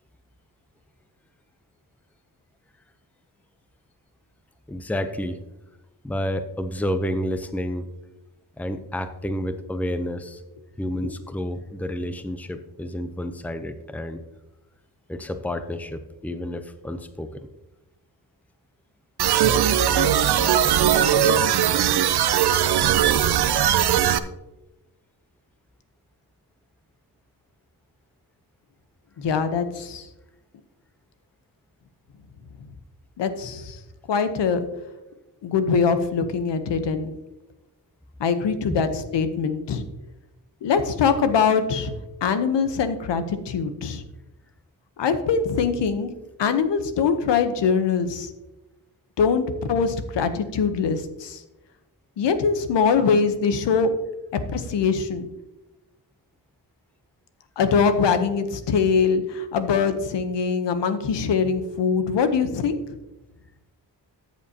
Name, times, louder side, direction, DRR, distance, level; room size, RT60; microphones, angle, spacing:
voice 1, 4.7-5.4 6.0-7.9 8.6-10.4 10.8-14.2 15.1-17.5 38.7-38.8, equal, 5° left, 10 dB, 0.6 m, -30 dB
sound 1, 19.2-24.2, right 9 dB, 65° right, 0.6 m, -19 dB
voice 2, 29.2-30.1 33.2-33.8 34.1-34.7 35.4-37.1 38.2-39.8 40.6-41.9 42.2-44.0 45.0-46.1 46.4-48.3 49.2-49.4 49.7-51.4 52.2-53.9 54.3-55.3 57.6-62.8, left 5 dB, 80° left, 10 dB, 1.0 m, -23 dB
13.5 x 7.4 x 2.9 m, 1.0 s
cardioid pair, 95°, 42 cm